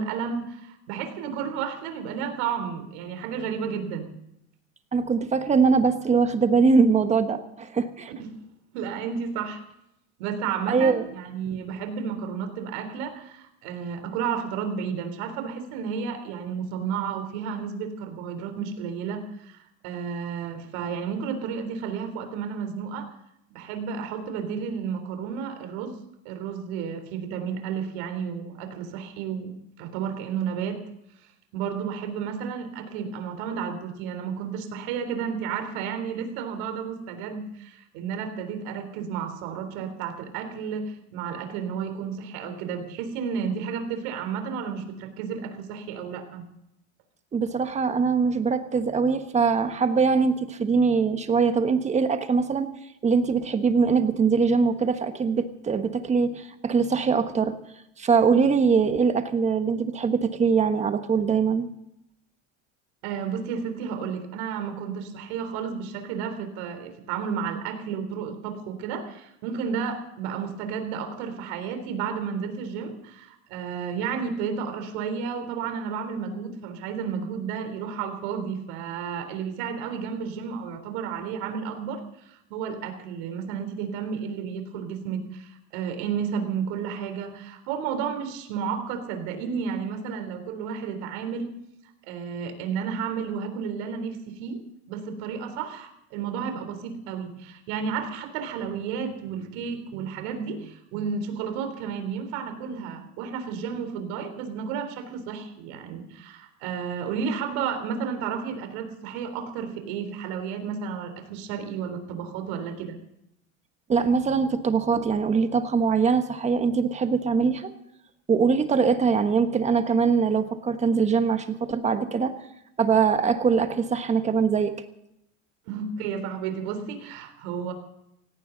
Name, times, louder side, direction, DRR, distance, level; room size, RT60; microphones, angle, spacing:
voice 1, 0.0-4.2 8.2-8.3 8.7-9.6 10.2-23.1 23.5-25.9 26.3-30.8 31.5-46.4 63.0-91.5 92.1-113.0 125.7-127.7, right 6 dB, 70° right, 8 dB, 3.7 m, -32 dB
voice 2, 4.9-8.1 10.7-11.0 47.3-52.7 53.0-57.5 58.0-61.7 113.9-117.7 118.3-122.3 122.8-124.7, right 5 dB, 20° right, 9 dB, 1.3 m, -22 dB
18.0 x 17.0 x 4.0 m, 0.81 s
supercardioid pair, 145°, 35 cm